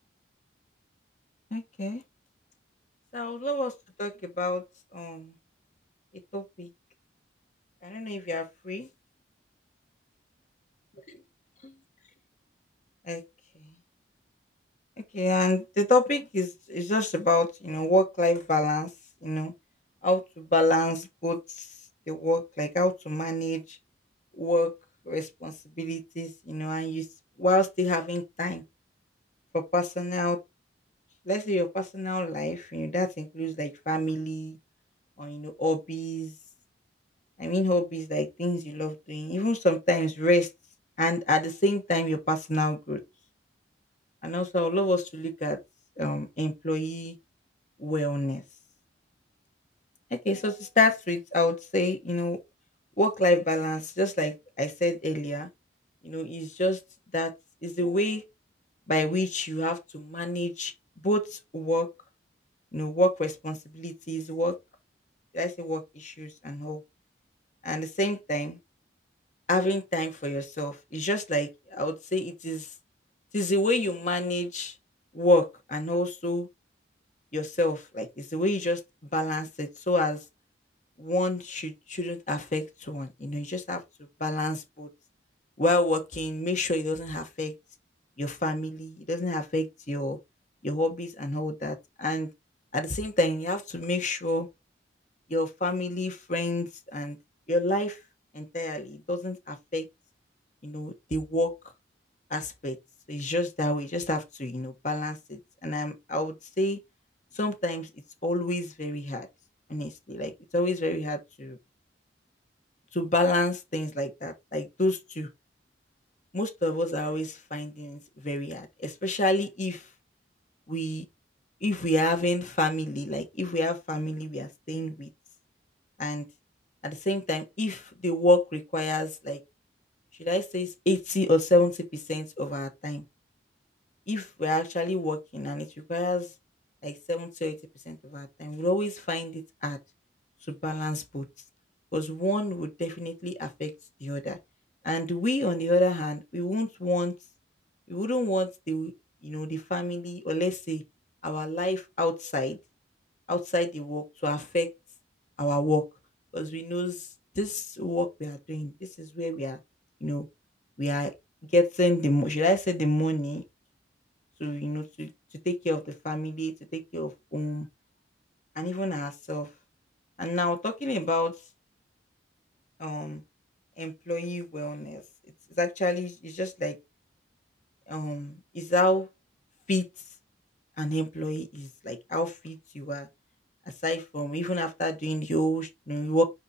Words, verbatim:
Okay. So I would love us to talk about um a topic. I don't know if you are free. Okay. Okay, and the topic is is just about, you know, work life balance, you know, how to balance both the work, like how to manage work responsibilities, you know, and you s- while still having time for personal, let's say your personal life, you know, that includes like family or you know, hobbies. I mean, hobbies like things you love doing, even sometimes rest, and at the same time, your personal growth. And also, I would love us to look at um, employee wellness. Okay, so to start with, I would say, you know, work life balance, just like I said earlier, you know, is just that is a way by which you have to manage both work, you know, work responsibilities, work, did I say work issues and all. And at the same time, having time for yourself. It's just like I would say it is it is the way you manage work and also yourself. Like it's the way you just balance it so as one should shouldn't affect one. You know, you just have to balance both while working, make sure it doesn't affect your family, it doesn't affect your your hobbies and all that. And at the same time you have to make sure your family, friends, and your life entirely. It doesn't affect, you know, the work aspect. So it's just that we just have to, you know, balance it. And I'm I would say sometimes it's always very hard, honestly. Like it's always very hard to to balance things like that. Like those two. Most of us are always finding it very hard, especially if we if we are having family, like if we have family we are staying with, and at the same time if the work requires like, should I say it's eighty or seventy percent of our time, if we're actually working and it requires like seventy or eighty percent of our time, we'll always find it hard to balance both because one would definitely affect the other. And we on the other hand, we won't want we wouldn't want the, you know, the family, or let's say our life outside outside the work to affect our work, because we knows this work we are doing, this is where we are, you know, we are getting the mo- should I say the money to, you know, to to take care of the family, to take care of home, and even ourselves. And now talking about um employee wellness, it's, it's actually it's just like um is how fit an employee is, like how fit you are, aside from even after doing the whole sh- you know, work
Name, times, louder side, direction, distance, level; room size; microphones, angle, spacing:
voice 1, 1.5-2.0 3.1-4.6 4.9-5.3 6.3-6.7 7.8-8.9 13.1-13.2 13.6-13.7 15.0-18.9 19.2-19.5 20.0-21.7 22.1-23.8 24.4-24.7 25.1-27.0 27.4-28.6 29.5-30.4 31.3-34.6 35.2-36.3 37.4-40.5 41.0-43.0 44.2-45.6 46.0-47.2 47.8-48.4 50.2-52.4 53.0-55.5 56.0-56.8 57.1-57.3 57.6-58.2 58.9-60.7 61.0-61.9 62.7-64.6 65.3-66.8 67.6-68.6 69.5-72.7 73.3-74.7 75.1-76.5 77.3-78.8 79.1-80.2 81.0-83.8 84.2-84.9 85.6-87.5 88.2-90.2 90.6-92.3 92.7-94.5 95.3-97.2 97.5-98.0 98.3-99.9 100.6-101.6 102.3-102.8 103.1-106.8 107.3-107.9 108.2-109.3 109.7-111.6 112.9-115.3 116.3-119.8 120.7-121.0 121.6-125.1 126.0-126.2 126.8-129.4 130.2-133.0 134.1-136.3 136.8-137.6 137.9-139.8 140.5-141.2 141.9-143.7 144.0-144.4 144.8-147.1 147.9-148.9 149.2-150.8 151.2-152.6 153.3-154.7 155.4-155.9 156.3-157.1 157.3-159.6 160.0-160.3 160.8-161.1 161.5-163.4 164.4-165.1 165.4-167.7 168.6-169.5 170.2-171.4 172.8-173.2 173.8-175.0 175.5-176.8 177.9-179.1 179.7-179.9 180.8-183.1 183.8-186.2, left 1 dB, 40° left, 1.2 m, -28 dB
5.3 x 4.3 x 4.1 m
head